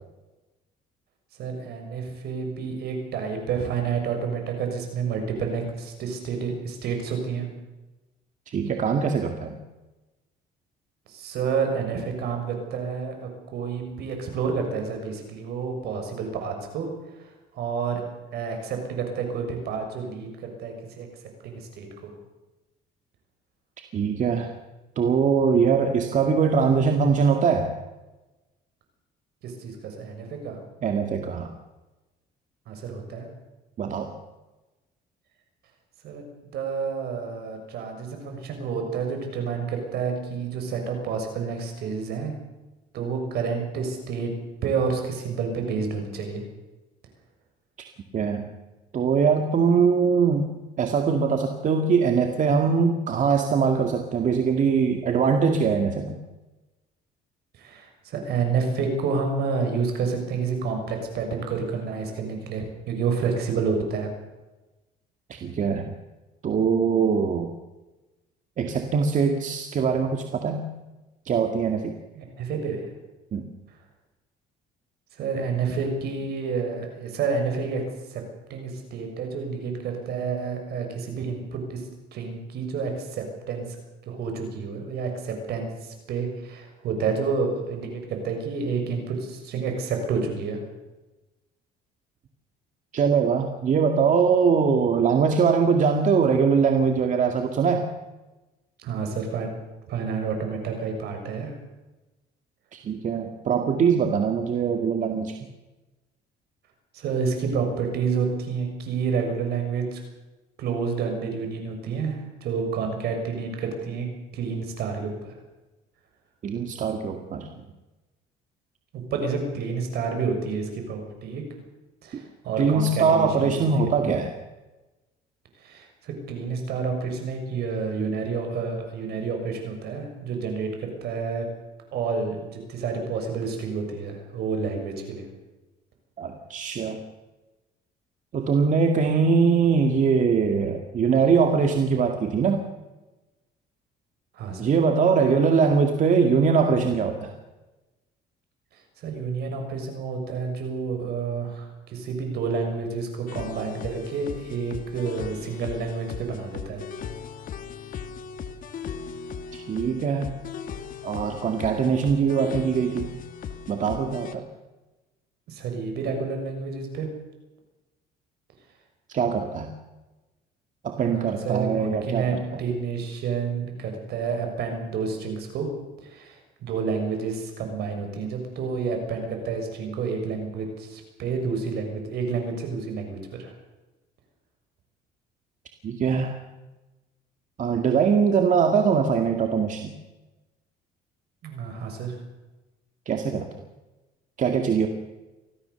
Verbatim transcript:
Sir N F A भी एक type है फाइनाइट ऑटोमेटा का जिसमें मल्टीपल नेक्स्ट स्टेट्स होती हैं। ठीक है, काम कैसे करता है? सर एन एफ ए काम करता है, अब कोई भी एक्सप्लोर करता है सर बेसिकली वो पॉसिबल पाथ्स को, और एक्सेप्ट करता है कोई भी पाथ जो लीड करता है किसी एक्सेप्टिंग स्टेट को। ठीक है, तो यार इसका भी कोई ट्रांजिशन फंक्शन होता है? किस चीज़ का सर? एन एफ ए का? एन एफ ए का हाँ सर होता है। बताओ। सर द ट्रांजिशन फंक्शन वो होता है जो डिटरमाइन करता है कि जो set of possible next stage हैं तो वो करंट स्टेट पे और उसके सिंबल पे बेस्ड होनी चाहिए। ठीक है, तो यार तुम ऐसा कुछ बता सकते हो कि एन एफ ए हम कहाँ इस्तेमाल कर सकते हैं? बेसिकली एडवांटेज क्या है एन एफ ए का? सर एन एफ ए को हम यूज़ कर सकते हैं किसी कॉम्प्लेक्स पैटर्न को रिकॉग्नाइज करने के लिए क्योंकि वो फ्लेक्सिबल होता है। ठीक है, तो एक्सेप्टिंग स्टेट्स के बारे में कुछ पता है, क्या होती है N F A? N F A पे सर एन एफ ए की सर एन एफ ए एक एक्सेप्टिंग स्टेट है जो इंडिकेट करता है किसी भी इनपुट स्ट्रिंग की जो एक्सेप्टेंस हो चुकी हो या एक्सेप्टेंस पे होता है, जो इंडिकेट करता है कि एक इनपुट स्ट्रिंग एक्सेप्ट हो चुकी है। चलेगा, ये बताओ लैंग्वेज के बारे में कुछ जानते हो? रेगुलर लैंग्वेज वगैरह ऐसा कुछ सुना है? हाँ सर, फाइनाइट ऑटोमेटा का ही पार्ट है। ठीक है, प्रॉपर्टीज बताना मुझे रेगुलर लैंग्वेज की। सर इसकी प्रॉपर्टीज होती हैं कि regular language closed under union होती हैं जो कॉन्कैटिनेट करती हैं क्लीन स्टार के ऊपर। क्लीन स्टार के ऊपर ऊपर नहीं सर, क्लीन स्टार भी होती है इसकी प्रॉपर्टी एक। और क्लीन स्टार ऑपरेशन होता क्या है? सर क्लीन स्टार ऑपरेशन एक यूनरी यूनरी ऑपरेशन होता है जो जनरेट करता है ऑल जितनी सारी पॉसिबल स्ट्रिंग होती है वो लैंग्वेज के लिए। अच्छा, तो तुमने कहीं ये यूनरी ऑपरेशन की बात की थी ना? हाँ सर। ये बताओ रेगुलर लैंग्वेज पे यूनियन ऑपरेशन क्या होता है? सर यूनियन ऑपरेशन वो होता है जो आ, किसी भी दो लैंग्वेजेस को कंबाइन करके एक सिंगल लैंग्वेज पे बना देता है। ठीक है, और कॉन्कैटिनेशन की भी बातें की गई थी, बता दो क्या होता है? सर ये भी रेगुलर लैंग्वेजेस पे क्या करता है? अपेंड करता है या क्या कॉन्कैटिनेशन करता है? अपेंड दो स्ट्रिंग्स को, दो लैंग्वेजेस कंबाइन होती हैं जब, तो ये अपेंड करता है स्ट्रिंग को एक लैंग्वेज पे दूसरी लैंग्वेज, एक लैंग्वेज से दूसरी लैंग्वेज पर। ठीक है, डिज़ाइन करना आता है तुम्हें फाइनाइट ऑटोमेशन? हाँ सर। कैसे करते हो, क्या क्या चाहिए?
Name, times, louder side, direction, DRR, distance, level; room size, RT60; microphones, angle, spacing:
voice 1, 1.4-7.5 11.1-16.9 17.2-18.0 18.3-21.1 21.4-22.1 29.4-30.6 32.7-33.3 36.0-42.3 42.9-44.3 44.6-46.4 57.5-64.1 72.1-72.9 75.2-77.8 78.1-78.2 78.5-81.8 82.1-83.8 84.0-90.6 98.8-99.5 99.9-101.5 106.9-110.0 110.6-114.1 114.3-115.3 118.9-121.4 122.0-123.9 125.6-131.5 131.9-135.3 144.3-144.7 149.0-156.8 165.5-167.1 170.9-175.7 176.0-183.5 191.4-192.2, right 5 dB, 70° right, 4 dB, 6.7 m, -29 dB
voice 2, 8.5-9.6 23.9-24.5 25.0-27.7 30.8-31.5 33.8-34.1 48.1-48.5 48.9-50.5 50.8-56.2 65.3-65.9 66.4-67.5 68.6-70.7 71.3-72.0 73.3-73.5 92.9-97.9 102.7-105.5 116.4-117.5 122.6-124.3 136.2-137.0 138.3-142.6 144.6-147.3 159.5-160.4 161.0-163.2 163.7-164.4 169.1-169.7 170.8-172.6 185.8-186.4 187.6-189.9 193.1-193.5 194.4-194.9, right 6 dB, 50° right, 5 dB, 2.1 m, -22 dB
sound 1, 153.3-164.4, left 7 dB, 55° left, 1.7 m, -38 dB
25.0 x 16.5 x 7.0 m, 1.1 s
cardioid pair, 110°, 17 cm